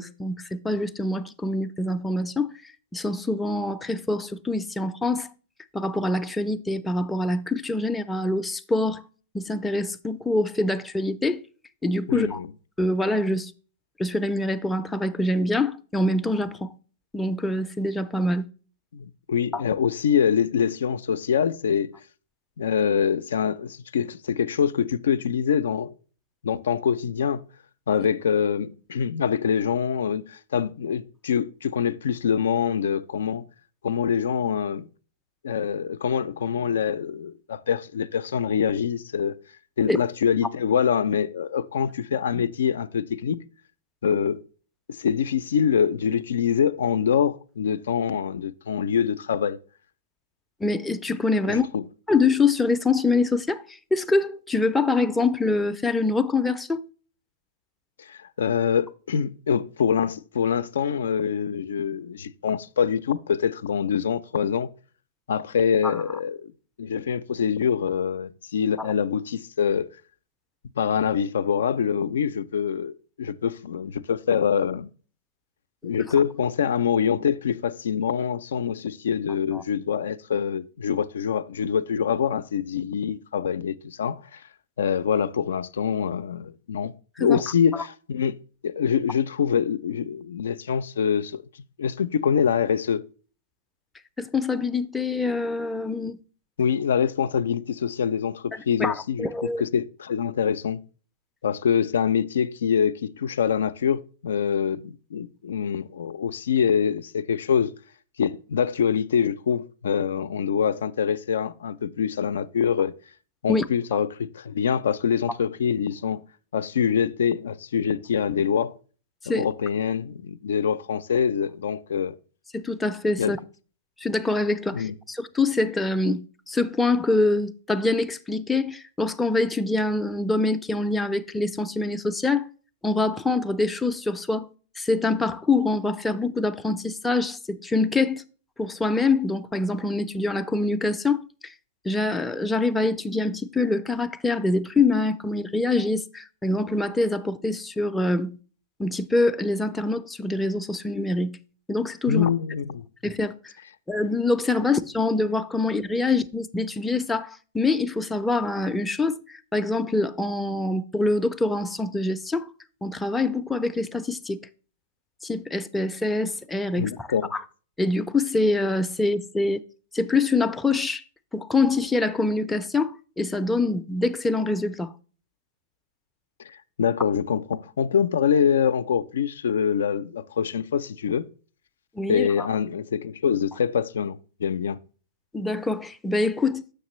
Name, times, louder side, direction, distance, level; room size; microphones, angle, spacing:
voice 1, 0.0-2.5 2.9-5.3 5.7-9.0 9.3-11.4 11.8-12.4 12.8-13.5 14.0-16.7 17.1-18.5 19.5-19.6 39.9-40.0 50.6-51.7 52.1-56.9 65.8-65.9 68.8-68.9 79.5-79.6 87.2-87.4 94.2-96.2 98.8-99.6 113.5-113.6 119.3-119.4 122.5-123.4 124.0-132.5 132.8-134.5 134.8-138.2 138.6-141.5 141.8-148.4 148.8-151.4 151.7-152.3 153.0-153.3 153.9-162.5 162.8-164.4 165.2-167.4 167.8-169.6 169.9-171.0 171.3-174.9 182.0-182.5 185.3-186.6, left 3 dB, 5° left, 0.4 m, -25 dB
voice 2, 12.1-12.5 18.9-21.9 22.6-25.9 26.4-27.4 27.9-33.4 33.8-34.9 35.4-39.4 39.8-43.4 44.0-44.4 44.9-49.6 51.4-51.8 58.0-64.7 65.3-66.5 66.8-69.9 70.8-74.9 75.8-84.4 84.8-86.9 87.2-88.4 88.6-91.4 91.8-93.0 96.6-100.8 101.4-107.7 108.2-112.9 113.4-116.2 116.5-118.7 119.3-122.2 123.2-123.3 124.7-125.0 152.1-152.9 166.7-167.3 176.4-181.3 182.1-184.8, left 7 dB, 80° left, 0.3 m, -25 dB
6.5 x 6.5 x 3.0 m
hypercardioid pair, 125°, 0 cm